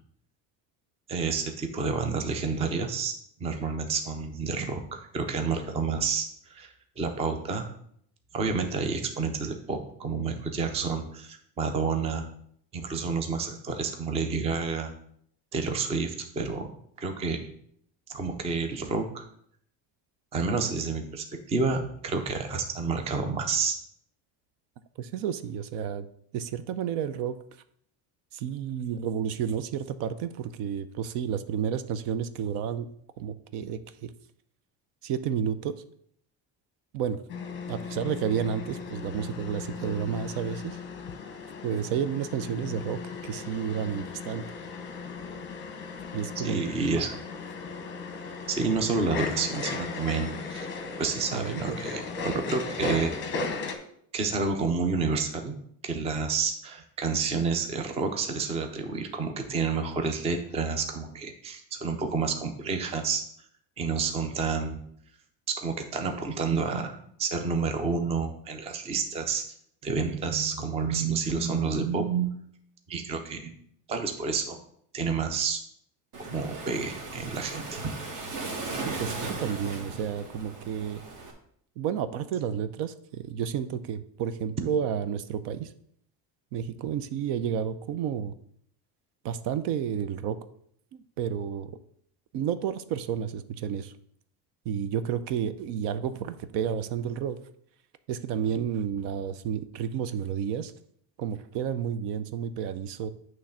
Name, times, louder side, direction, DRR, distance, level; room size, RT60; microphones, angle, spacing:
voice 1, 1.1-3.1 3.4-7.6 8.3-12.2 12.7-14.9 15.5-16.7 17.0-17.4 18.1-19.2 20.3-23.8 46.4-47.2 48.5-50.7 51.0-53.1 54.1-55.6 55.8-63.2 63.8-64.8 65.5-69.4 69.8-72.3 72.9-73.5 73.9-74.6 74.9-75.6 76.2-77.9, right 4 dB, 15° right, 6 dB, 0.4 m, -29 dB
voice 2, 25.0-26.1 26.3-27.4 28.3-32.9 33.2-34.1 35.0-35.7 36.9-37.2 37.7-40.8 41.6-44.4 46.1-47.1 51.3-51.8 78.8-81.0 81.8-85.7 86.5-88.3 89.2-90.4 90.9-91.8 92.3-93.9 94.7-97.4 98.1-100.7 101.2-103.1, right 8 dB, 75° right, 12 dB, 0.6 m, -31 dB
sound 1, 37.3-53.8, left 4 dB, 25° left, 0.8 m, -36 dB
Waves surf, 76.1-81.3, right 3 dB, 45° right, 1.4 m, -37 dB
8.8 x 3.2 x 5.6 m, 0.67 s
cardioid pair, 180°, 42 cm